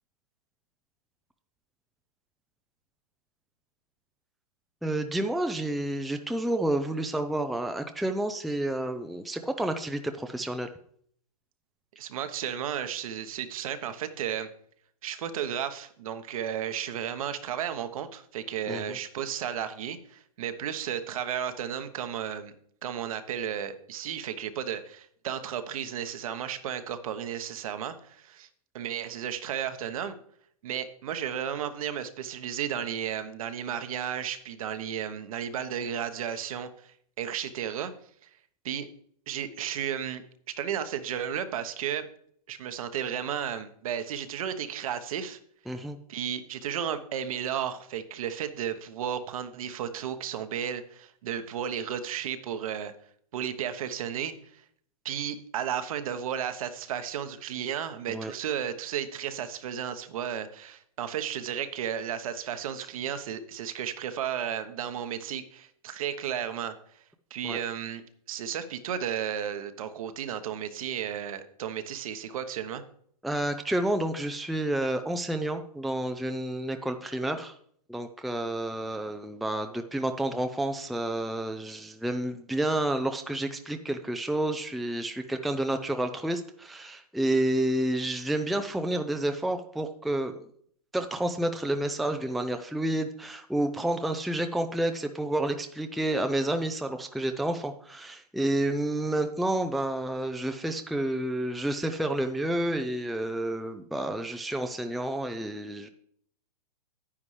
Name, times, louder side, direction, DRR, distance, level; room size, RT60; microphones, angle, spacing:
voice 1, 4.8-10.7 18.7-18.8 45.7-46.0 58.1-58.3 67.4-67.6 73.2-77.5 77.9-90.5 90.9-105.9, right 1 dB, ahead, 6 dB, 0.4 m, -30 dB
voice 2, 12.0-14.5 15.0-22.5 22.8-28.5 28.7-30.2 30.6-37.9 38.6-38.9 39.3-42.1 42.5-45.4 46.1-52.9 53.3-54.6 55.0-66.7 67.3-68.0 68.3-72.8, right 9 dB, 60° right, 10 dB, 1.1 m, -33 dB
9.7 x 9.5 x 3.2 m, 0.62 s
hypercardioid pair, 115°, 20 cm